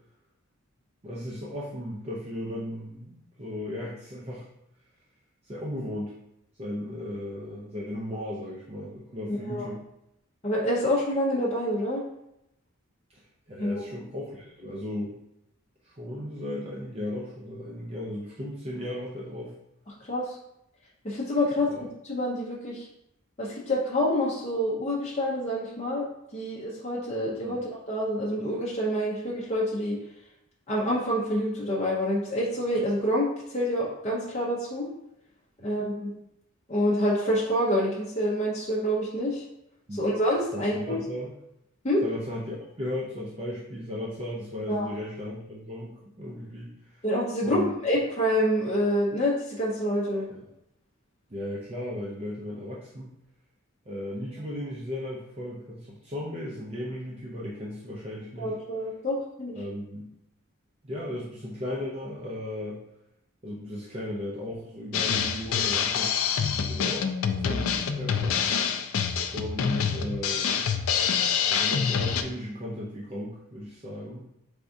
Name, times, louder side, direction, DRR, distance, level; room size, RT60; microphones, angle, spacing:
voice 1, 1.0-4.5 5.4-6.1 6.6-9.8 13.1-13.2 13.5-15.1 15.8-19.5 21.7-21.8 27.5-27.6 39.9-40.0 40.5-41.3 42.0-47.0 47.4-47.7 50.3-50.4 51.3-53.1 53.9-58.5 59.6-60.1 60.8-62.8 63.4-66.1 66.4-68.4 69.3-70.6 71.5-74.2, left 1 dB, 30° right, -5 dB, 0.6 m, -36 dB
voice 2, 9.3-9.7 10.4-12.0 13.6-13.8 19.9-20.4 21.0-22.9 23.4-30.0 30.7-34.9 35.6-36.1 36.7-39.4 39.9-41.0 41.8-42.0 44.7-44.9 47.0-50.2 58.4-59.6 67.5-67.8, equal, 30° left, -5 dB, 0.6 m, -27 dB
Drum kit, 64.9-72.2, left 7 dB, 70° left, 0.4 m, -26 dB
4.6 x 3.4 x 2.6 m, 0.82 s
head